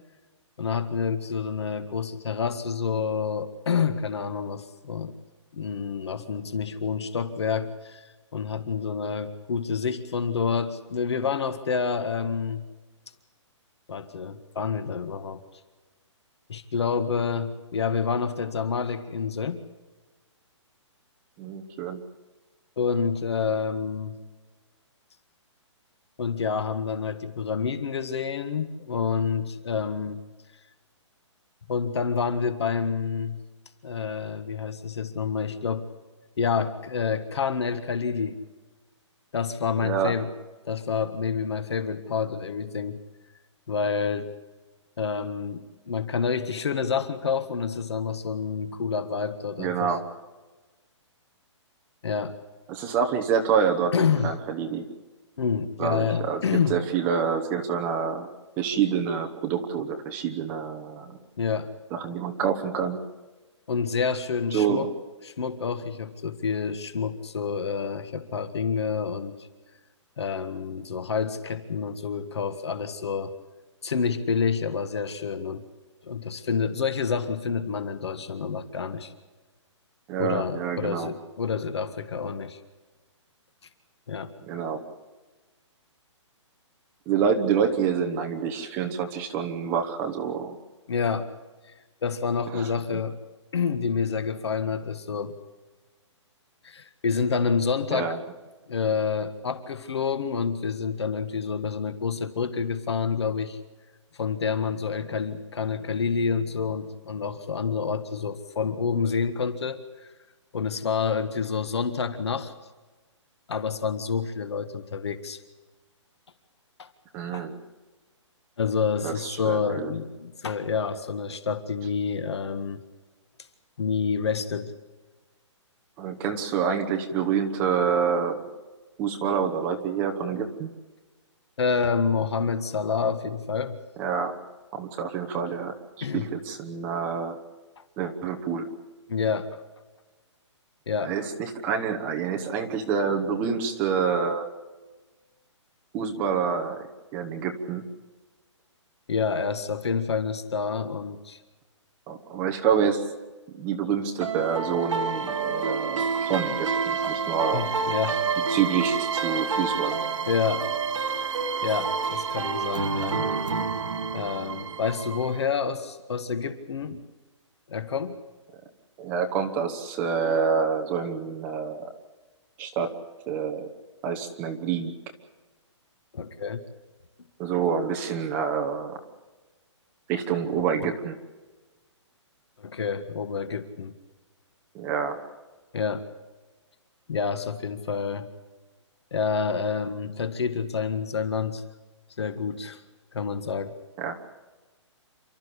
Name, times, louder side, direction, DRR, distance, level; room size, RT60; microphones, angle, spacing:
voice 1, 0.6-5.1 5.5-12.6 13.9-15.4 16.5-19.6 22.8-24.2 26.2-30.2 31.7-33.4 33.8-35.9 36.4-38.4 39.3-40.3 40.6-43.0 43.7-44.3 45.0-49.9 52.0-52.4 53.9-54.3 55.4-56.8 61.4-61.7 63.7-64.9 65.2-69.5 70.2-73.3 73.8-75.6 76.0-79.1 80.2-82.6 84.1-84.3 90.9-91.3 91.7-91.8 92.0-93.2 93.5-95.3 96.6-98.1 98.7-103.6 104.1-110.1 110.5-112.5 113.5-115.4 116.8-116.9 117.3-117.5 118.6-122.8 123.8-124.7 131.6-133.8 136.0-136.3 137.8-137.9 139.1-139.5 140.9-141.1 149.1-151.4 157.5-158.3 160.3-160.7 161.6-163.2 164.1-167.0 167.7-168.1 176.1-176.6 180.6-180.7 182.6-183.9 185.7-186.1 187.1-188.3 189.1-191.6 192.2-192.8 193.1-193.8, left 6 dB, 60° left, 10 dB, 1.8 m, -28 dB
voice 2, 21.4-22.0 39.8-40.1 49.6-50.0 52.7-54.8 55.8-58.3 58.6-61.2 61.9-63.0 64.5-64.9 80.1-81.1 84.5-84.8 87.1-90.6 92.5-93.0 97.9-98.2 117.1-117.6 119.0-119.9 126.0-128.4 129.0-130.7 134.0-134.4 134.7-137.4 138.0-138.7 141.0-144.5 145.9-146.9 147.1-147.8 152.1-153.0 153.6-157.7 158.5-160.0 169.0-171.8 172.6-172.9 173.3-173.7 174.0-174.9 177.4-179.0 180.1-181.1 184.7-185.2 194.0-194.2, right 7 dB, 10° right, 4 dB, 1.0 m, -27 dB
sound 1, 154.2-165.4, right 5 dB, 80° right, 2.7 m, -28 dB
29.0 x 13.5 x 8.5 m, 1.2 s
hypercardioid pair, 175°, 16 cm